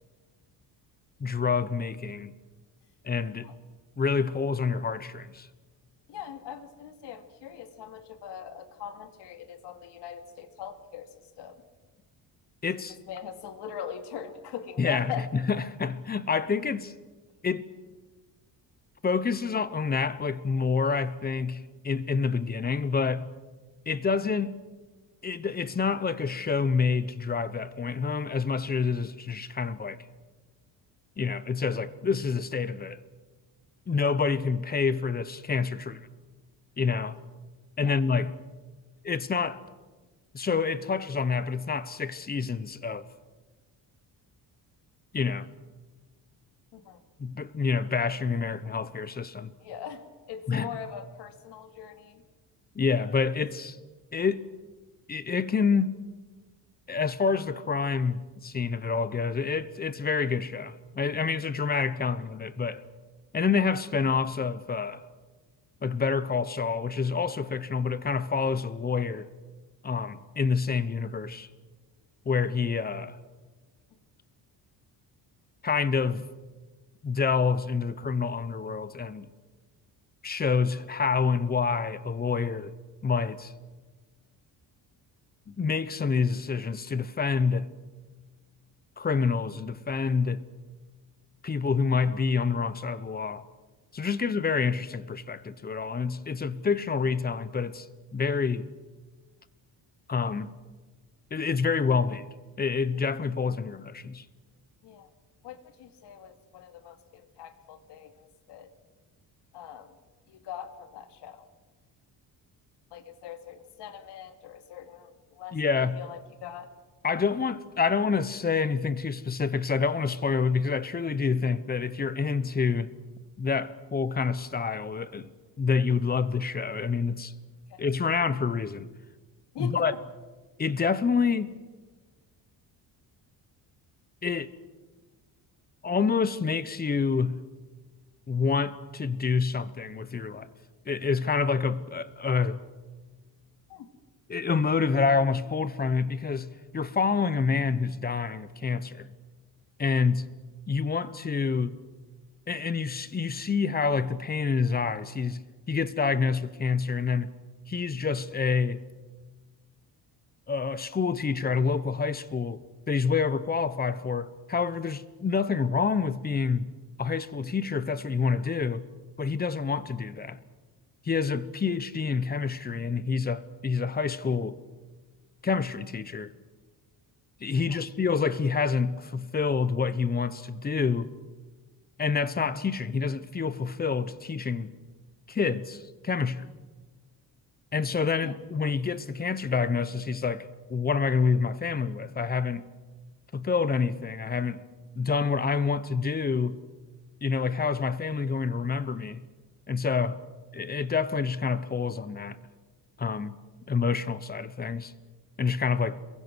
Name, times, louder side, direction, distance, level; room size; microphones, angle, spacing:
voice 1, 1.2-2.3 3.0-3.5 4.0-5.5 12.6-13.0 14.8-16.9 17.4-17.7 19.0-23.3 23.9-24.6 25.2-30.0 31.2-33.0 33.9-36.1 36.8-37.2 37.8-38.4 39.0-39.6 40.3-43.1 45.1-45.5 47.2-49.5 50.5-50.7 52.7-53.8 54.1-54.4 55.1-56.0 56.9-62.8 63.3-65.0 65.8-69.3 69.8-71.5 72.3-73.2 75.6-76.3 77.0-79.3 80.2-82.7 83.0-83.5 85.5-87.7 89.0-90.5 91.4-93.4 93.9-97.9 98.1-98.7 100.1-100.5 101.3-102.3 102.6-104.2 115.5-116.0 117.0-122.9 123.4-125.3 125.6-127.3 127.8-128.9 129.6-129.9 130.6-131.5 134.2-134.5 135.8-137.4 138.3-140.5 140.9-142.6 144.3-149.1 149.8-150.3 150.7-151.8 152.5-157.3 157.7-158.8 160.5-162.6 162.9-166.7 167.0-168.9 169.2-170.4 171.0-174.6 175.4-176.3 177.4-181.1 182.0-184.7 185.3-186.5 187.7-192.6 193.3-194.6 195.0-196.6 197.2-199.2 199.7-200.2 200.5-202.4 203.0-203.4 203.7-204.9 205.4-206.0, left 5 dB, 25° left, 0.9 m, -27 dB
voice 2, 6.1-11.6 12.9-15.3 37.8-37.9 46.7-47.0 49.6-50.0 50.3-52.2 102.9-103.1 104.8-105.1 105.4-108.7 109.5-110.0 110.3-111.5 112.9-115.6 115.9-116.7 127.7-127.8 129.5-129.9 143.7-143.9 177.7-177.8 188.2-188.4, left 8 dB, 75° left, 2.4 m, -41 dB
27.5 x 22.5 x 6.2 m
cardioid pair, 155°, 41 cm